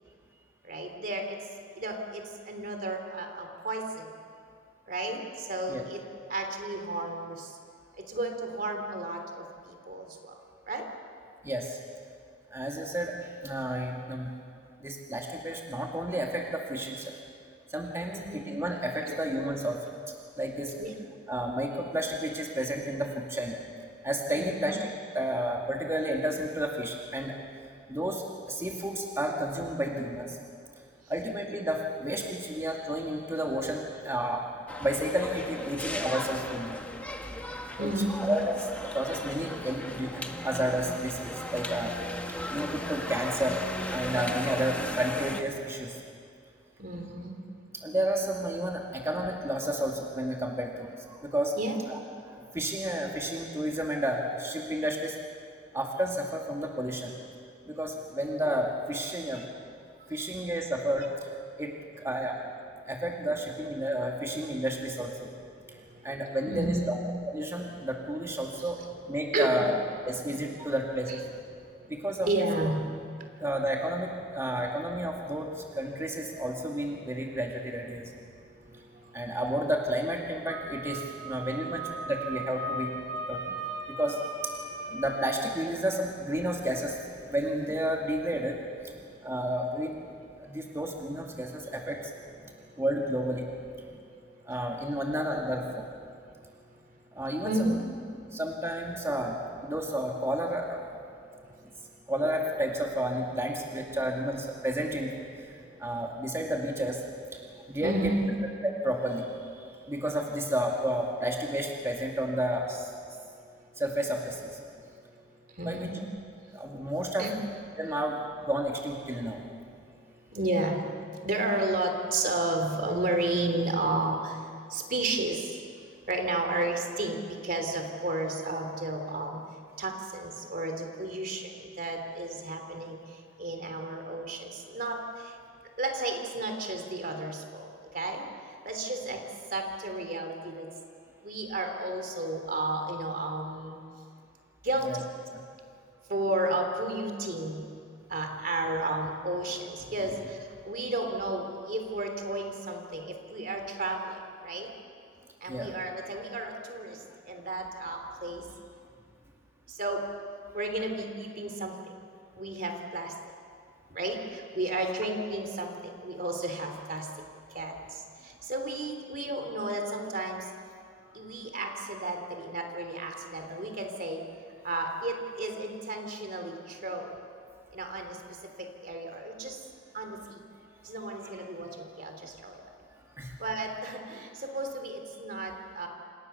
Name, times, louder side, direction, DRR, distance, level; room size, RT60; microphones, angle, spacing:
voice 1, 0.7-1.4 1.8-4.1 4.9-6.0 6.3-7.5 8.1-9.4 9.9-10.3 10.7-10.8 18.1-18.5 19.1-19.2 20.8-20.9 24.3-24.7 37.8-38.2 46.8-47.4 51.6-51.8 66.4-66.9 69.3-69.6 72.3-72.8 93.9-94.0 97.4-97.8 107.8-108.3 115.6-116.0 117.2-117.3 120.3-120.8 121.2-124.4 124.7-125.4 126.1-127.2 127.4-129.4 129.8-131.5 131.8-133.0 133.4-135.0 135.8-137.7 137.9-138.3 138.6-139.2 139.5-140.7 141.2-143.8 144.6-144.9 146.1-147.6 148.1-150.4 150.6-154.2 154.4-154.7 155.4-157.0 157.3-158.4 159.8-160.0 160.5-161.7 162.4-163.1 163.9-167.1 167.5-167.7 168.5-170.4 171.1-174.2 174.6-177.1 177.7-178.2 178.6-179.6 179.9-180.4 180.9-182.6 183.4-185.9, right 2 dB, 50° right, 5 dB, 3.2 m, -32 dB
voice 2, 11.4-11.8 12.5-14.3 14.8-17.1 17.7-19.9 20.4-20.8 21.3-23.6 24.0-24.9 25.1-27.3 27.9-30.4 31.1-34.5 34.8-36.8 38.2-38.6 38.9-42.0 42.5-46.0 47.8-51.5 51.9-52.0 52.2-55.2 55.7-57.1 57.7-59.4 60.1-62.4 62.9-65.3 66.0-67.0 67.3-68.8 69.1-69.7 70.1-71.2 71.9-72.5 73.4-78.1 79.1-82.9 83.3-83.5 83.9-84.6 84.9-87.0 87.3-88.6 89.2-89.9 90.4-92.1 92.8-93.4 94.5-95.9 97.1-97.8 98.3-101.0 102.1-105.1 105.5-107.0 107.3-107.4 107.7-108.1 108.6-112.9 113.8-114.5 115.7-116.1 116.5-117.3 117.8-119.4 144.8-145.0 155.5-155.7 171.1-171.2 181.2-181.4 183.2-183.3, equal, 15° right, 0 dB, 2.2 m, -31 dB
sound 1, 34.7-45.4, left 1 dB, 10° left, 1.6 m, -37 dB
Wind instrument woodwind instrument, 80.5-85.2, right 2 dB, 85° right, 5.8 m, -37 dB
28.5 x 27.5 x 6.8 m, 2.3 s
head